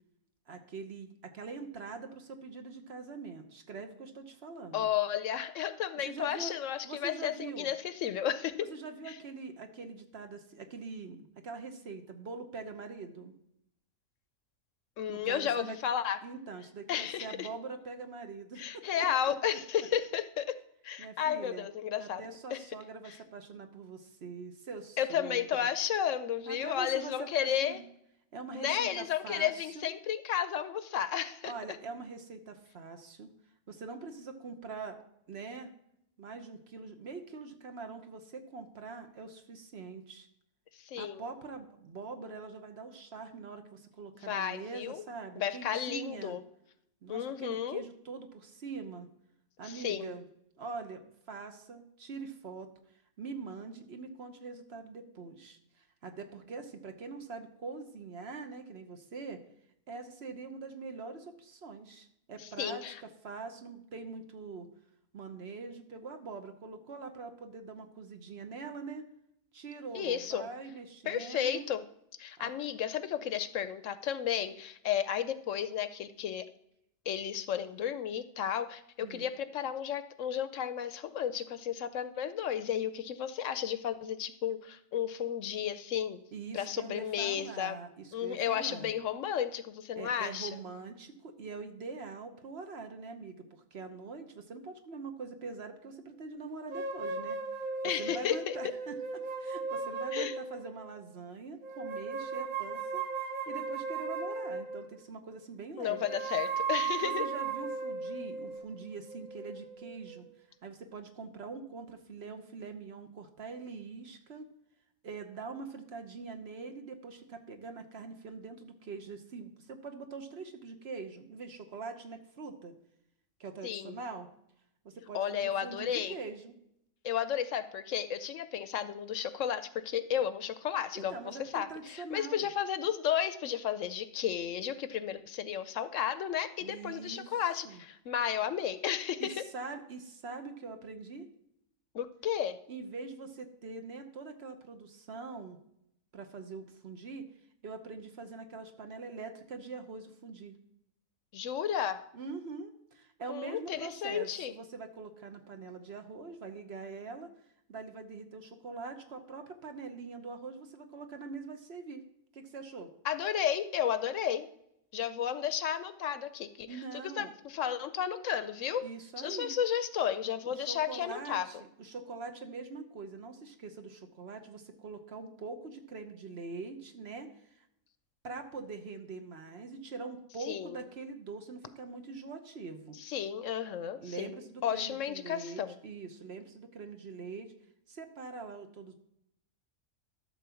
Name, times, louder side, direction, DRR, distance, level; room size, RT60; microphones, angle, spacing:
voice 1, 0.5-4.9 6.0-6.5 6.8-7.7 8.7-13.3 15.1-15.8 16.2-19.1 21.0-21.7 22.0-25.7 26.5-27.9 28.3-29.9 31.4-33.3 33.7-35.0 35.3-35.7 36.2-40.3 41.0-46.4 47.0-49.1 49.6-50.3 50.6-51.0 51.3-52.7 53.2-59.4 59.9-64.7 65.1-69.0 69.5-71.6 72.4-72.5 73.2-73.3 79.0-79.3 86.3-88.9 89.9-97.4 98.0-103.1 103.5-106.1 107.0-110.2 110.6-114.4 115.0-122.7 123.4-124.3 124.8-126.6 130.9-132.5 136.6-137.3 137.6-137.8 139.2-141.3 142.7-145.6 146.1-147.3 147.6-150.6 152.1-157.3 157.7-162.0 162.3-162.9 166.7-167.3 168.8-169.6 170.5-177.6 178.2-183.0 184.0-187.5 187.9-188.9, right 4 dB, 50° right, 7 dB, 1.1 m, -43 dB
voice 2, 4.7-8.6 9.1-9.2 15.0-16.2 16.9-17.5 18.6-20.5 20.8-22.2 22.5-22.6 23.0-23.2 25.0-27.8 28.5-31.5 40.8-41.2 44.2-45.0 45.4-46.4 47.1-47.8 49.6-50.2 62.4-63.0 69.9-70.5 71.1-71.8 72.2-76.5 77.1-86.2 86.5-87.8 88.1-90.5 97.8-98.5 100.1-100.3 105.8-107.2 123.6-124.0 125.1-126.2 127.0-139.4 141.9-142.6 151.3-152.0 153.3-154.5 163.0-164.5 164.9-168.9 169.2-171.5 180.5-180.8 183.0-185.8, left 9 dB, 70° left, 12 dB, 0.9 m, -33 dB
sound 1, 96.7-100.9 101.6-105.1 105.9-110.3, right 5 dB, 90° right, 1.7 m, -37 dB
11.5 x 3.9 x 7.0 m, 0.77 s
omnidirectional pair, 1.4 m